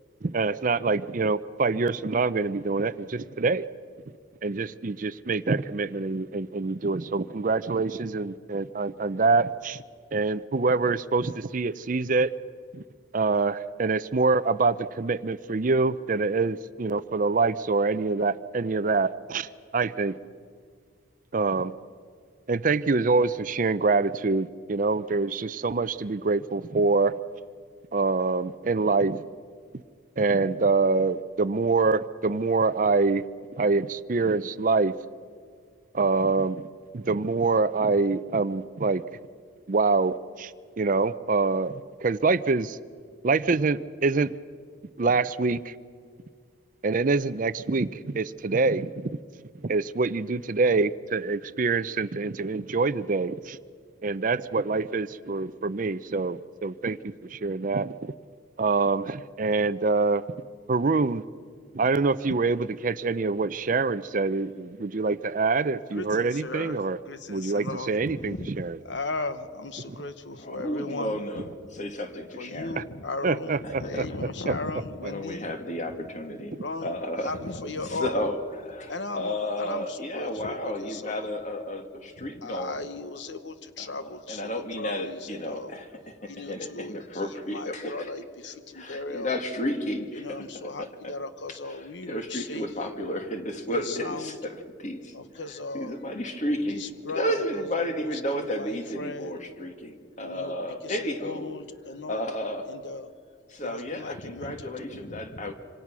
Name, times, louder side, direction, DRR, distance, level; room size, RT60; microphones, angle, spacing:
voice 1, 0.2-3.6 4.4-9.8 10.1-12.3 12.7-12.8 13.1-20.1 21.3-21.7 22.5-27.1 27.9-29.2 30.2-33.2 33.6-34.9 35.9-36.6 36.9-39.0 39.7-40.5 40.8-42.8 43.2-44.4 45.0-45.7 46.8-49.1 49.6-53.6 54.0-57.9 58.6-60.2 60.7-61.2 61.7-67.0 67.3-68.8 72.8-72.9 73.2-74.0 74.5-74.6 75.0-75.1, right 3 dB, 45° right, 15 dB, 0.5 m, -25 dB
voice 2, 65.9-68.5 68.8-71.4 72.4-75.5 76.6-77.0 77.2-78.2 78.9-81.3 82.2-84.5 84.8-85.7 86.3-86.9 87.3-89.3 90.1-92.7 93.7-94.4 95.1-95.9 96.7-99.4 100.2-100.5 100.8-102.3 102.7-103.1 103.6-105.5, left 3 dB, 65° left, 10 dB, 1.1 m, -37 dB
voice 3, 70.4-71.4 71.7-72.8 73.6-74.0 75.1-77.4 77.8-82.8 83.8-88.1 88.7-91.1 91.6-95.4 95.7-96.8 97.1-101.5 102.1-102.7 103.5-105.5, left 1 dB, 40° left, 5 dB, 2.2 m, -32 dB
26.5 x 26.5 x 6.2 m, 2.1 s
head